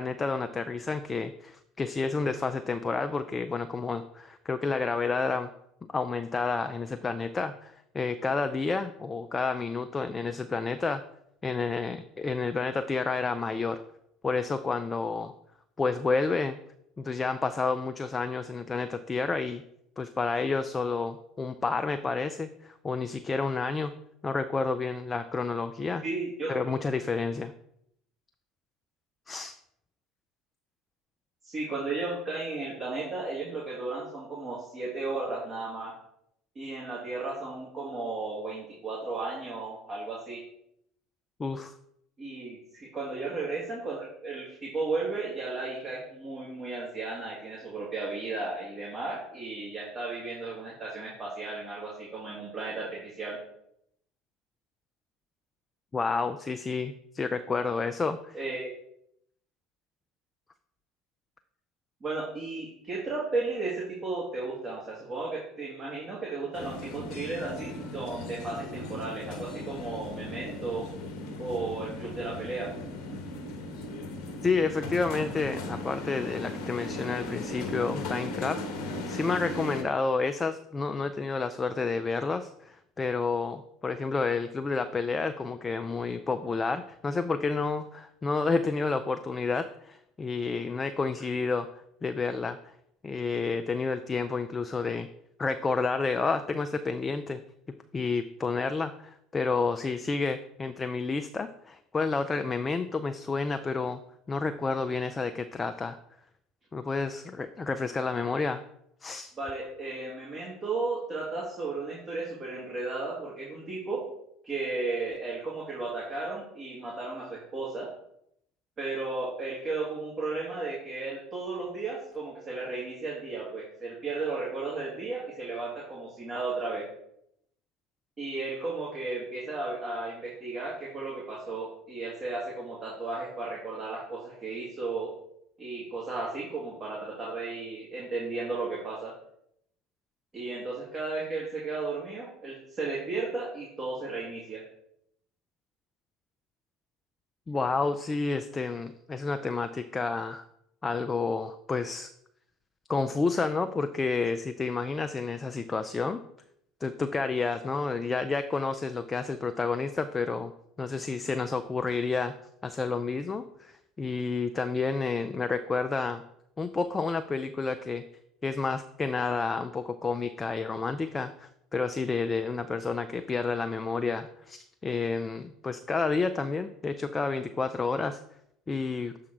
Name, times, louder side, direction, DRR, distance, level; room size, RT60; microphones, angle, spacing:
voice 1, 0.0-5.5 5.9-11.0 11.4-13.8 14.2-15.3 15.8-16.6 17.0-19.6 20.0-24.0 24.2-26.0 26.5-27.5 29.3-29.5 41.4-41.8 55.9-58.4 74.4-78.6 79.1-92.7 93.0-95.1 95.4-97.4 97.9-104.0 104.3-106.0 106.7-108.6 109.0-109.3 147.5-150.4 150.8-152.1 152.9-156.2 156.8-160.5 160.8-162.3 162.6-166.2 166.6-168.0 168.4-178.2 178.7-179.1, left 4 dB, 25° left, 8 dB, 0.4 m, -30 dB
voice 2, 26.0-26.8 31.4-36.0 36.6-40.4 42.2-53.4 58.3-58.7 62.0-70.9 71.4-72.7 109.4-114.1 114.4-117.9 118.8-126.9 128.2-135.1 135.6-139.1 140.3-144.6, right 3 dB, 35° right, -5 dB, 2.0 m, -34 dB
sound 1, 66.5-79.8, left 2 dB, 60° left, 1.1 m, -37 dB
7.1 x 3.7 x 4.4 m, 0.74 s
hypercardioid pair, 65°, 0 cm